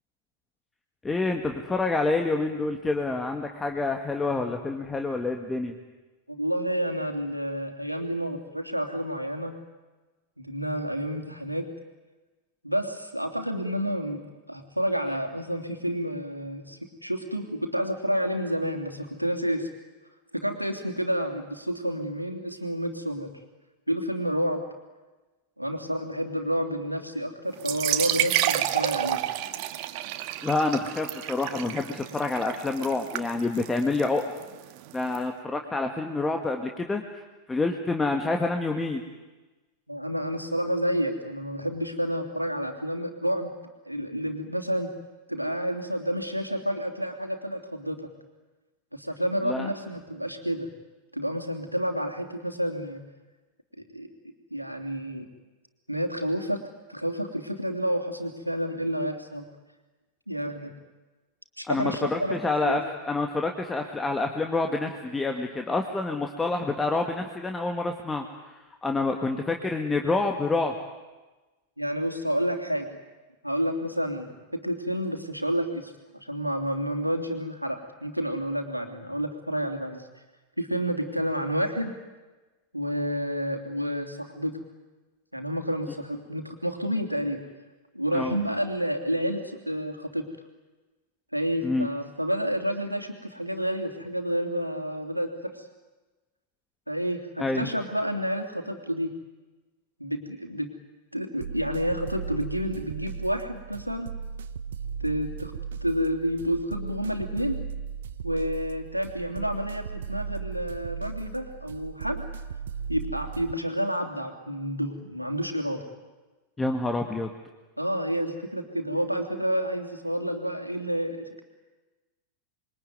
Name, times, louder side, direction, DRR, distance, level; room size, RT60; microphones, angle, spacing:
voice 1, 1.0-5.7 30.4-34.2 34.9-39.0 49.5-49.7 61.7-70.8 88.1-88.4 91.6-91.9 97.4-97.7 116.6-117.3, left 3 dB, 10° left, 4 dB, 2.0 m, -28 dB
voice 2, 6.3-9.6 10.4-11.7 12.6-19.7 20.3-23.3 23.9-24.6 25.6-29.2 39.9-43.6 43.9-45.0 45.3-48.1 48.9-50.7 51.1-53.1 53.9-54.1 54.5-55.3 55.9-59.4 60.3-60.7 61.6-62.8 71.8-73.0 73.4-80.2 80.6-82.0 82.7-84.6 85.3-87.5 87.9-90.3 91.3-95.7 96.9-99.1 100.0-100.7 101.1-104.1 105.0-105.5 105.8-107.6 108.2-112.3 112.9-115.9 117.8-121.4, equal, 90° right, 4 dB, 3.1 m, -29 dB
sound 1, 27.6-35.2, right 14 dB, 45° right, 1.7 m, -30 dB
sound 2, 101.4-113.5, right 6 dB, 65° right, 1.0 m, -37 dB
27.0 x 23.0 x 9.5 m, 1.2 s
figure-of-eight pair, 90°, 0 cm